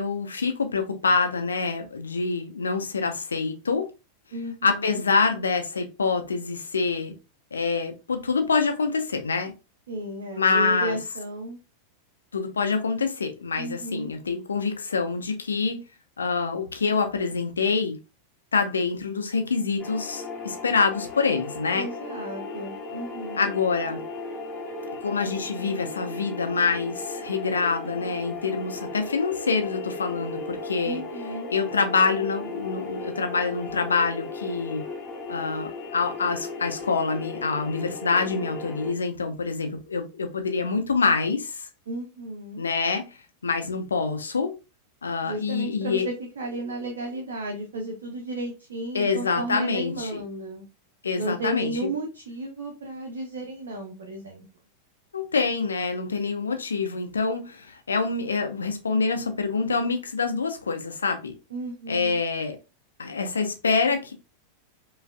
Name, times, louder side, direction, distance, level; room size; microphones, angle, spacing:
voice 1, 0.0-3.9 4.6-7.1 7.5-9.5 10.4-11.0 12.3-15.8 16.2-18.0 18.5-21.9 23.3-24.0 25.0-31.0 31.5-34.9 35.3-41.7 42.6-43.0 43.4-44.5 45.0-46.1 48.9-50.2 51.0-51.7 55.1-61.3 61.9-62.6 63.0-64.1, left 4 dB, 70° left, 0.6 m, -26 dB
voice 2, 4.3-5.0 9.9-11.6 13.6-14.1 21.7-23.5 30.8-31.5 41.9-42.6 45.2-50.6 51.2-54.4 61.5-62.2, right 2 dB, 60° right, 0.7 m, -33 dB
sound 1, 19.8-38.9, left 3 dB, 20° left, 1.1 m, -36 dB
4.9 x 2.4 x 2.2 m
figure-of-eight pair, 90°, 0 cm